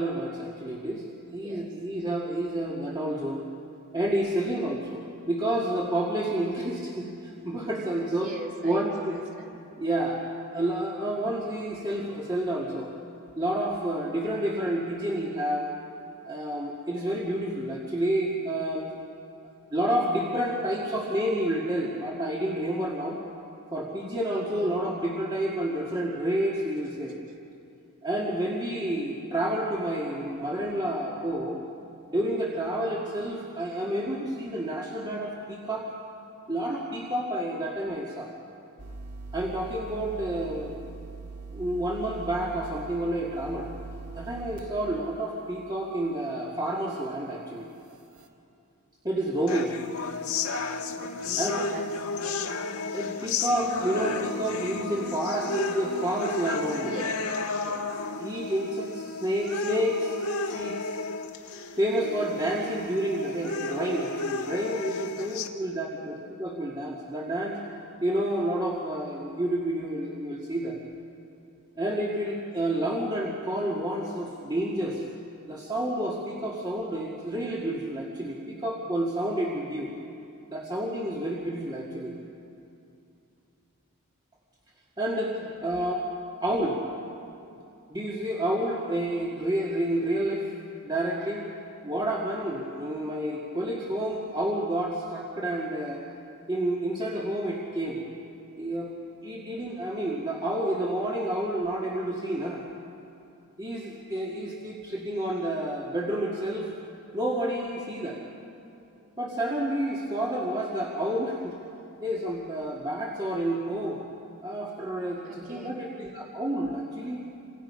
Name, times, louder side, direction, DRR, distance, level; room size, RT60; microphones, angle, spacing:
voice 1, 0.0-1.0 1.3-3.4 3.9-8.3 8.6-9.2 9.8-10.2 10.5-13.0 13.4-15.7 16.3-18.9 19.7-23.2 23.7-27.2 28.0-31.6 32.1-35.9 36.5-38.3 39.3-40.8 41.5-43.7 44.2-47.7 49.0-49.7 51.4-51.6 52.9-56.9 58.2-61.0 61.8-67.6 68.0-70.8 71.8-75.0 75.4-79.9 80.5-82.1 85.0-85.4 85.6-86.0 86.4-86.8 87.9-90.5 90.8-91.5 91.8-96.0 96.5-98.0 98.5-98.9 99.2-102.6 103.6-106.7 107.1-108.2 109.2-111.6 112.0-114.0 114.4-117.2, right 1 dB, 20° right, -4 dB, 2.0 m, -29 dB
voice 2, 1.2-1.7 8.0-9.6 21.9-22.0 24.3-24.9 50.9-52.5 56.8-57.2 57.6-58.0 85.3-85.6 115.2-115.7, right 1 dB, 35° right, -1 dB, 3.6 m, -42 dB
sound 1, 38.8-44.7 45.1-45.2 47.9-48.3, right 4 dB, 80° right, 1.9 m, -42 dB
sound 2, 49.5-65.5, left 4 dB, 75° left, 1.6 m, -33 dB
28.5 x 27.0 x 5.6 m, 2.7 s
head